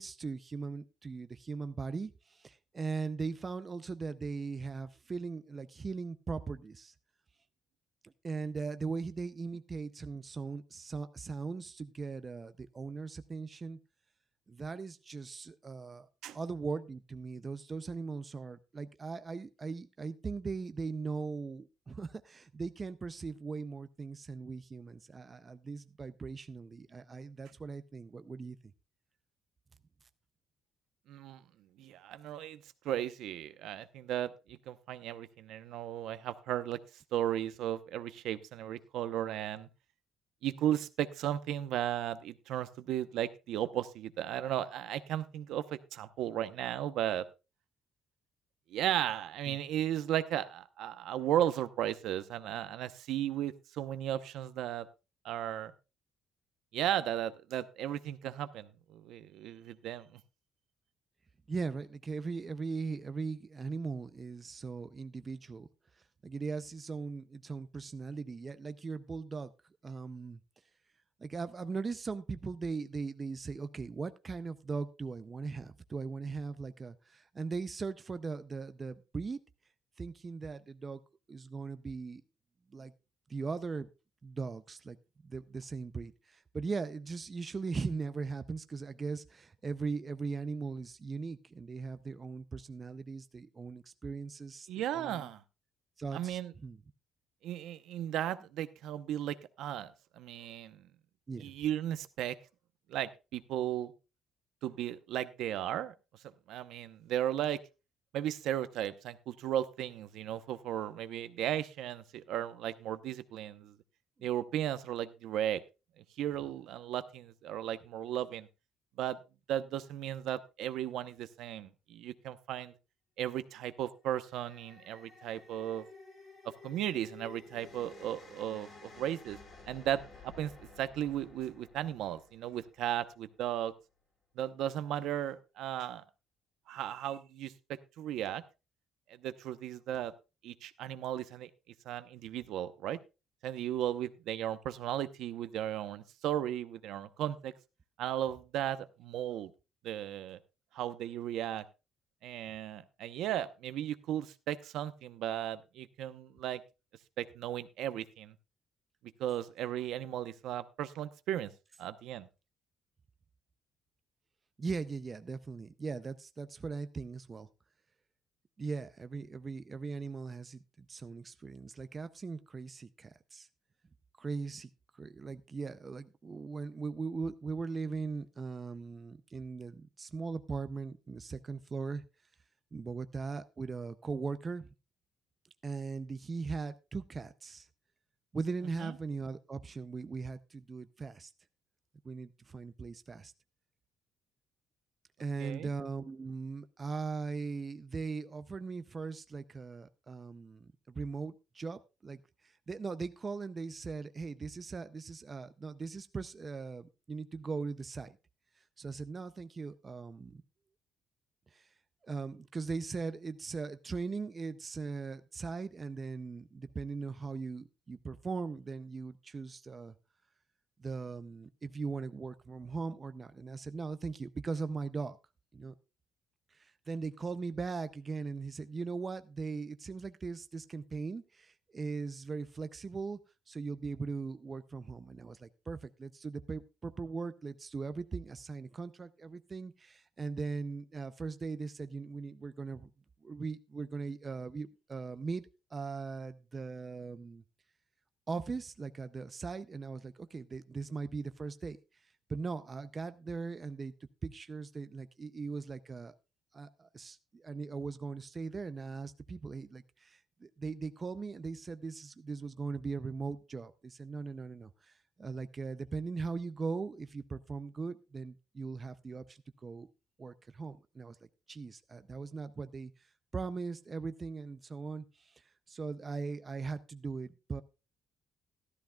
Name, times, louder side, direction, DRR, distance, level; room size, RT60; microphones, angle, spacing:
voice 1, 0.0-6.9 8.0-13.8 14.5-16.1 16.3-28.6 49.5-49.6 61.5-65.7 66.2-69.5 69.8-70.4 71.2-79.4 80.0-81.0 81.3-82.2 82.7-82.9 83.3-83.9 84.2-85.0 85.2-95.3 96.0-96.8 101.3-101.5 164.6-167.5 168.6-173.5 174.2-182.0 182.7-184.7 185.6-187.7 188.3-191.3 192.0-193.3 195.2-202.2 202.7-208.2 208.8-210.4 211.5-211.7 212.0-220.0 220.8-225.2 225.5-225.7 226.6-233.2 233.5-242.9 243.2-245.4 245.7-247.4 248.3-251.8 252.3-253.9 254.2-256.1 256.5-264.9 265.2-269.9 270.2-271.2 271.5-272.9 273.3-275.4 275.7-277.6, right 4 dB, 25° right, 11 dB, 0.4 m, -39 dB
voice 2, 31.1-31.4 31.8-36.8 37.1-39.7 40.4-47.3 48.7-54.9 55.2-55.7 56.7-60.2 94.7-95.4 96.1-96.5 97.4-100.9 101.4-102.4 102.9-103.9 104.6-105.9 106.5-107.6 108.1-113.7 114.2-115.6 116.2-118.5 119.0-119.2 119.5-122.7 123.2-125.9 126.4-129.4 129.7-130.5 130.8-133.7 134.4-136.0 136.7-138.4 139.1-140.1 140.4-141.5 141.9-143.0 143.4-147.5 148.0-149.5 149.8-150.4 150.7-151.6 152.2-156.6 157.2-158.3 159.2-161.5 161.8-162.3 188.8-188.9 195.4-195.7, right 11 dB, 75° right, 12 dB, 0.7 m, -35 dB
sound 1, 124.0-133.3, left 4 dB, 40° left, 2.5 m, -54 dB
14.0 x 13.0 x 2.3 m, 0.28 s
cardioid pair, 165°, 0 cm